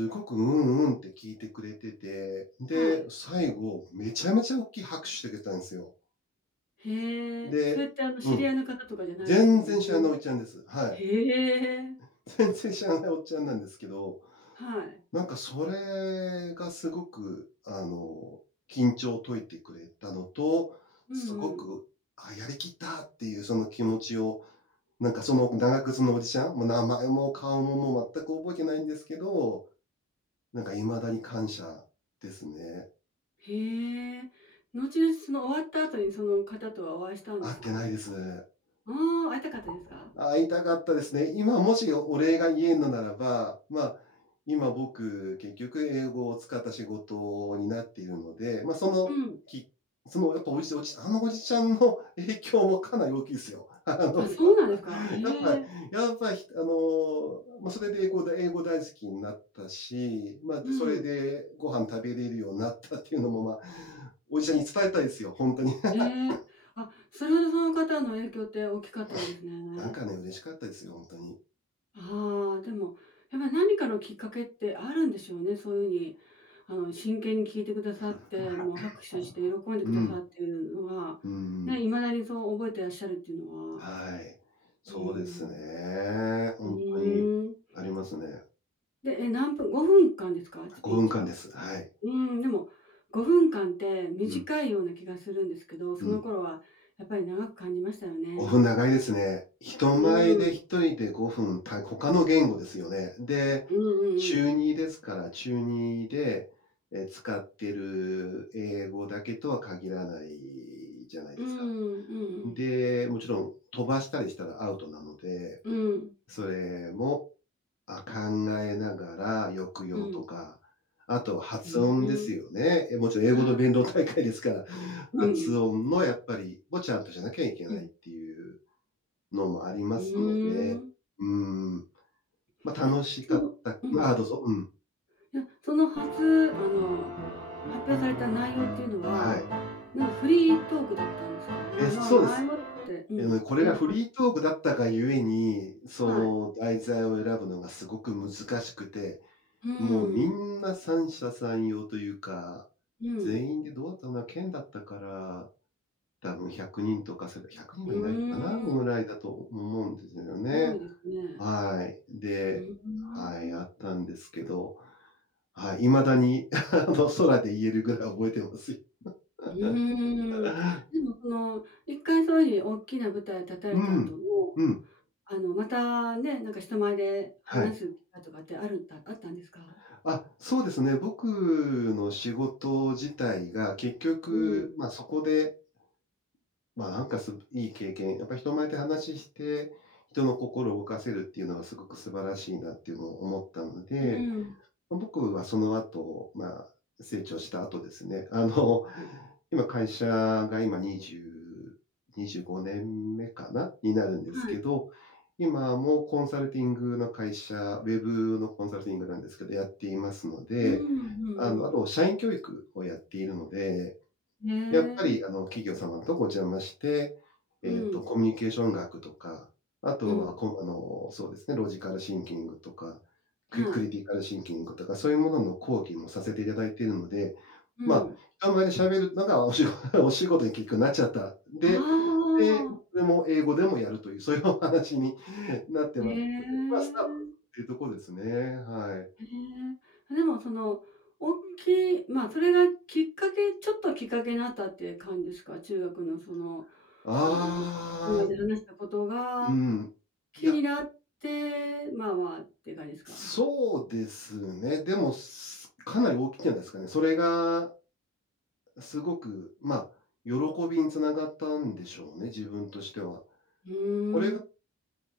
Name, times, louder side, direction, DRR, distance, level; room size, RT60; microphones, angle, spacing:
voice 1, 0.0-5.9 7.4-7.8 8.2-8.4 9.3-11.0 12.3-14.6 15.1-17.4 17.6-18.3 18.7-20.8 21.1-21.8 22.2-24.5 25.0-29.6 30.5-31.8 32.2-32.8 37.4-38.4 40.2-43.9 44.5-49.1 50.1-54.5 54.9-66.1 69.1-69.3 69.8-71.3 78.1-78.9 79.8-80.1 81.2-81.7 83.8-84.3 84.8-87.2 87.8-88.4 90.8-91.8 94.2-94.4 96.0-96.2 98.3-103.6 104.2-106.4 106.9-111.7 112.4-113.5 113.7-115.6 116.4-117.2 117.9-120.5 121.1-128.5 129.3-130.7 131.2-131.8 132.7-133.4 133.9-134.6 139.1-139.4 141.8-142.4 143.1-149.1 149.8-152.6 153.2-155.4 156.2-160.7 161.4-162.6 163.0-165.0 165.6-168.7 169.4-169.7 170.3-170.8 173.7-174.1 174.6-174.8 177.5-177.7 179.8-185.5 186.8-194.2 194.9-196.6 197.0-201.7 202.2-210.8 211.4-213.9 214.7-217.1 217.6-219.4 219.8-223.0 223.5-227.6 227.9-228.0 228.4-231.8 232.4-232.6 232.9-236.1 236.7-237.0 237.5-239.0 247.0-248.3 249.4-249.9 250.4-250.5 253.1-257.7 258.8-259.8 260.2-263.2 264.1-264.4, left 2 dB, 65° left, 1 dB, 0.7 m, -29 dB
voice 2, 6.8-10.1 11.0-12.0 14.6-15.0 21.1-21.6 33.4-34.3 34.7-38.0 38.9-40.1 49.1-49.3 54.2-55.6 60.6-61.0 65.9-66.3 66.8-70.0 71.9-76.1 76.4-81.1 81.7-83.8 84.9-85.6 86.6-87.5 89.0-91.2 92.0-92.6 93.1-96.6 97.1-98.5 100.0-100.6 103.7-104.5 111.4-112.6 115.6-116.1 119.9-120.2 121.6-122.4 123.3-123.6 125.1-125.5 127.7-127.8 130.0-130.9 133.3-133.5 133.8-134.1 135.3-137.1 137.7-139.4 139.9-142.6 142.9-143.9 146.0-146.3 149.6-150.3 153.0-153.4 157.8-158.8 160.5-161.4 162.5-163.6 169.5-174.5 175.3-177.9 178.3-179.8 184.3-184.6 194.0-194.5 204.3-204.6 210.6-211.7 214.4-215.2 217.6-218.0 220.0-220.3 223.5-223.8 227.8-228.1 231.6-232.7 236.0-237.3 239.3-239.7 240.1-240.8 241.2-246.6 247.2-247.6 248.0-249.5 250.3-250.8 251.2-253.4 263.6-264.4, left 1 dB, 40° left, -2 dB, 2.3 m, -30 dB
sound 1, 135.9-142.9, right 2 dB, 20° right, 1.7 m, -36 dB
3.8 x 2.9 x 2.9 m, 0.29 s
head